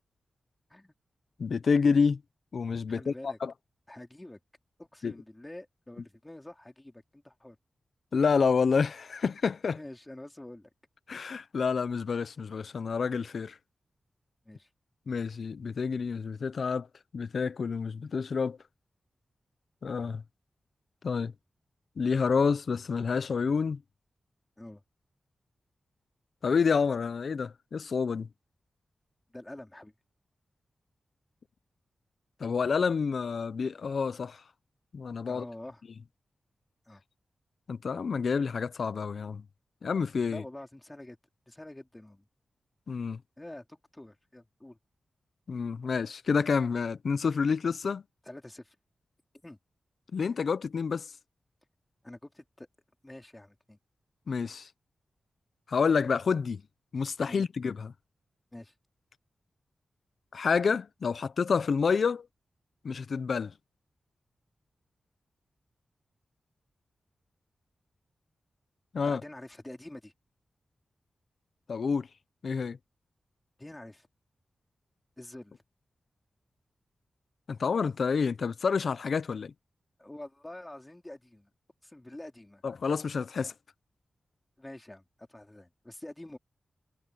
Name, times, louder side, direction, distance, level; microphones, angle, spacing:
voice 1, 1.4-2.2 2.5-3.5 5.0-5.1 8.1-9.8 11.1-13.6 15.1-16.9 17.1-18.6 19.8-20.2 21.0-21.3 22.0-23.8 26.4-28.3 32.4-34.4 34.9-35.4 37.7-39.4 39.8-40.4 42.9-43.2 45.5-48.0 50.1-51.1 54.3-54.7 55.7-56.6 56.9-57.9 60.3-62.3 62.8-63.5 68.9-69.2 71.7-72.1 72.4-72.8 77.5-79.5 82.6-83.5, left 5 dB, 70° left, 0.7 m, -28 dB
voice 2, 2.9-3.4 3.9-4.4 4.8-7.6 9.7-10.7 14.5-14.7 24.6-24.8 29.3-29.9 35.3-35.8 36.9-37.0 40.3-41.2 41.5-42.2 43.4-44.8 48.2-48.8 49.4-49.6 52.0-52.7 53.0-53.8 57.3-57.5 58.5-58.7 69.0-70.1 73.6-74.1 75.2-75.6 80.0-81.5 81.8-82.6 84.6-86.4, left 1 dB, 15° left, 3.7 m, -46 dB
wide cardioid pair, 85°, 0 cm